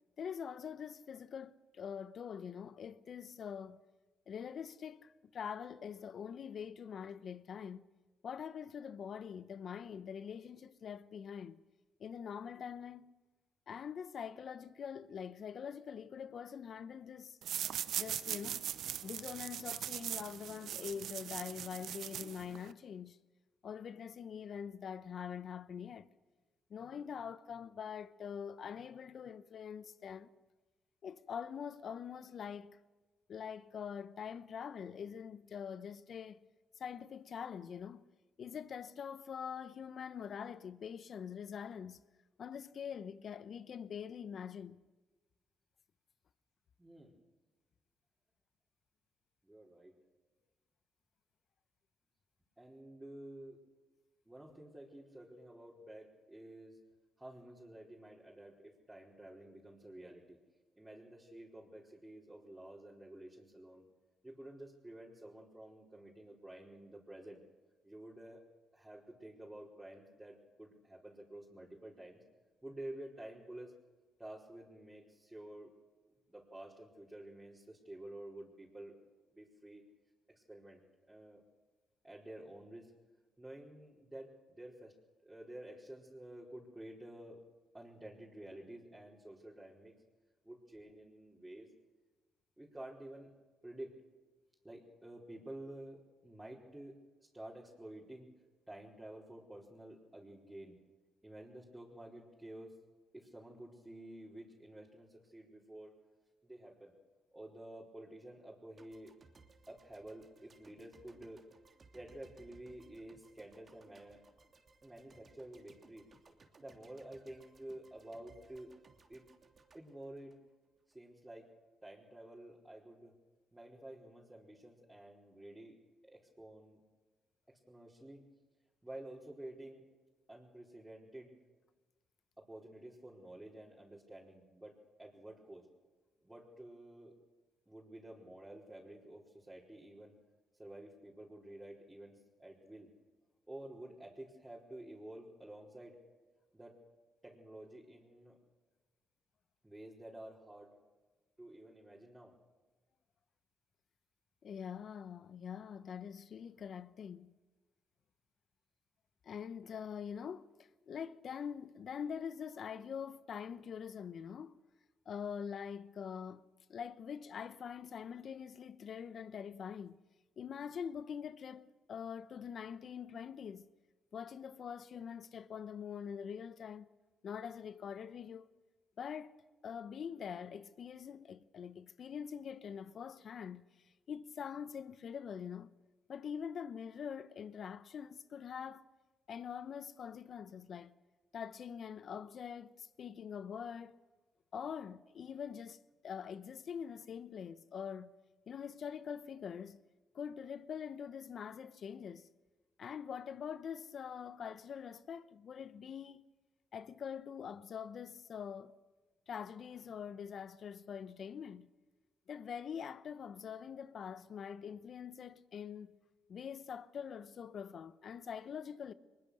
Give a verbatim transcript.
There is also this physical uh, toll, you know, if this uh, realistic travel is the only way to manipulate time, what happens to the body, the mind, the relationships left behind in the normal timeline? And the psychological, like psychologically, could a person handle this, just, you know, dissonance of seeing loved ones age or die while they remain unchanged, or witnessing events that haven't happened yet? Knowing the outcome but uh, unable to influence them, it's almost almost like like uh, time travel isn't uh, just a scientific challenge, you know. It's a test of uh, human morality, patience, resilience on the scale we can we can barely imagine. Hmm, you're right. And uh, one of things I keep circling about back is how human society might adapt if time traveling becomes a reality. Imagine the sheer complexities of laws and regulations alone. You couldn't just prevent someone from committing a crime in the present. You would uh, have to think about crimes that could happen across multiple times. Would there be a time police tasked with make sure the past and future remains stable, or would people be free experiment? Uh, at their own risk, knowing that their fest- uh, their actions uh, could create uh, unintended realities and social dynamics would change in ways we can't even predict. Like uh, people uh, might uh, start exploiting time travel for personal ag- gain. Imagine the stock market chaos if someone could see which investments succeed before they happen, or the politician uphe- upheaval if leaders could uh, retroactively raise scandals and ma- manufacture victories. The more I think uh, about uh, it, it more it seems like time travel I could magnify humans' ambitions and greedy expon- exponentially, while also creating unprecedented opportunities for knowledge and understanding. But at what cost? What uh, would be the moral fabric of society even survive if people could rewrite events at will? Or would ethics have to evolve alongside the technology in ways that are hard to even imagine now? Yeah, yeah, that is really correct thing. And uh, you know, like then then there is this idea of time tourism, you know, uh, like uh, like which I find simultaneously thrilled and terrifying. Imagine booking a trip uh, to the nineteen twenties, watching the first human step on the moon in the real time, not as a recorded video, but uh, being there, experiencing like experiencing it in a first hand. It sounds incredible, you know, but even the mirror interactions could have enormous consequences, like touching an object, speaking a word, or even just uh, existing in the same place, or you know, historical figures could ripple into these massive changes. And what about this uh, cultural respect? Would it be ethical to observe this uh, tragedies or disasters for entertainment? The very act of observing the past might influence it in ways subtle or so profound. And psychologically,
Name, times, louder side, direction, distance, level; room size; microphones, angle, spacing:
voice 1, 0.2-3.8 4.3-7.8 8.2-11.6 12.0-13.1 13.7-17.4 18.0-18.7 19.0-23.2 23.6-26.1 26.7-30.3 31.0-32.7 33.3-36.4 36.8-38.1 38.4-42.0 42.4-44.8 154.4-157.3 159.2-164.6 165.1-166.4 166.7-170.0 170.4-173.7 174.1-176.9 177.2-178.5 179.0-179.3 179.6-183.6 184.1-185.7 186.1-188.9 189.3-190.9 191.3-194.0 194.5-195.8 196.0-198.1 198.5-199.8 200.1-202.3 202.8-206.2 206.7-208.8 209.3-211.7 212.3-216.0 216.3-218.9, left 7 dB, 60° left, 1.0 m, -44 dB
sound 1, 17.4-22.7, right 10 dB, 75° right, 0.7 m, -40 dB
voice 2, 46.8-47.1 49.4-49.9 52.6-53.6 54.3-56.8 57.2-60.4 60.8-63.8 64.2-67.4 67.8-68.4 68.7-72.2 72.6-73.7 74.2-75.7 76.0-79.0 79.3-79.8 80.3-80.8 81.1-81.4 82.0-82.9 83.4-85.0 85.2-87.4 87.7-90.0 90.4-91.7 92.6-93.3 93.6-93.9 94.6-97.0 97.3-98.3 98.7-100.8 101.2-102.7 103.1-106.0 106.4-106.9 107.3-109.1 109.7-111.4 111.9-114.2 114.8-116.0 116.6-118.7 119.1-119.3 119.7-120.4 120.9-121.5 121.8-123.1 123.5-125.8 126.0-126.8 127.7-128.2 128.8-129.9 130.3-131.3 132.4-135.7 136.2-137.1 137.7-140.2 140.6-142.9 143.5-145.9 146.5-146.8 147.2-148.4 149.6-150.8 151.4-152.4, right 1 dB, 15° right, 4.9 m, -51 dB
sound 2, 108.8-121.0, right 4 dB, 50° right, 3.1 m, -64 dB
22.5 x 21.5 x 6.6 m
supercardioid pair, 55°, 0 cm